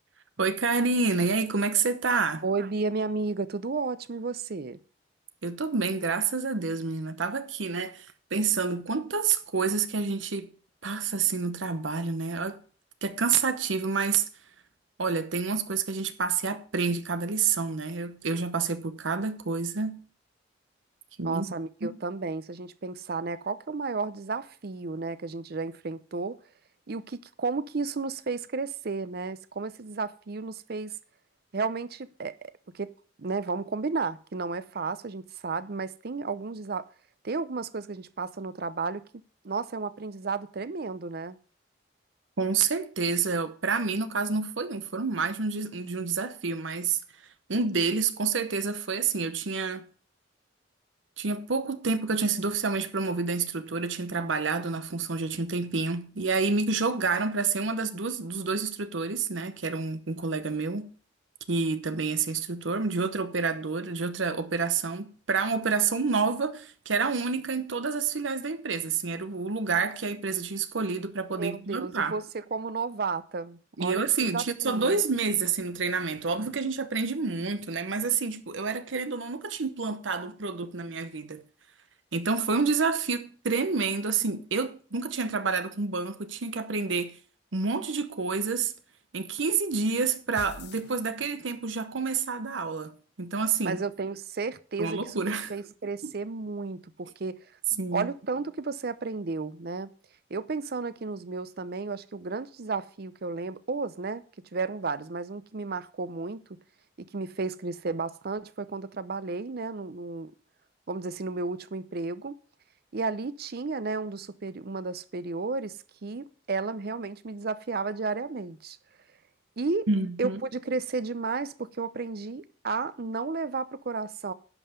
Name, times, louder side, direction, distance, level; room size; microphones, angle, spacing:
voice 1, 0.4-2.4 5.4-8.1 8.3-10.5 10.8-12.6 13.0-14.2 15.0-20.0 21.2-21.5 21.8-22.0 42.4-47.0 47.5-49.9 51.2-60.9 61.5-72.1 73.8-81.4 82.1-87.1 87.5-88.7 89.1-93.8 94.8-95.5 96.0-96.1 97.8-98.1 119.9-120.4, right 4 dB, 90° right, 0.9 m, -28 dB
voice 2, 2.4-4.8 21.2-26.4 26.9-30.9 31.5-32.9 33.2-36.9 37.2-41.4 71.3-75.0 93.6-95.1 95.5-97.4 97.9-99.9 100.3-104.2 104.5-106.4 107.0-110.3 110.9-112.3 112.9-115.7 116.0-118.8 119.6-119.9 120.2-124.3, right 4 dB, 55° right, 0.6 m, -33 dB
sound 1, 90.4-91.6, left 4 dB, 60° left, 0.8 m, -45 dB
10.5 x 5.6 x 6.7 m
head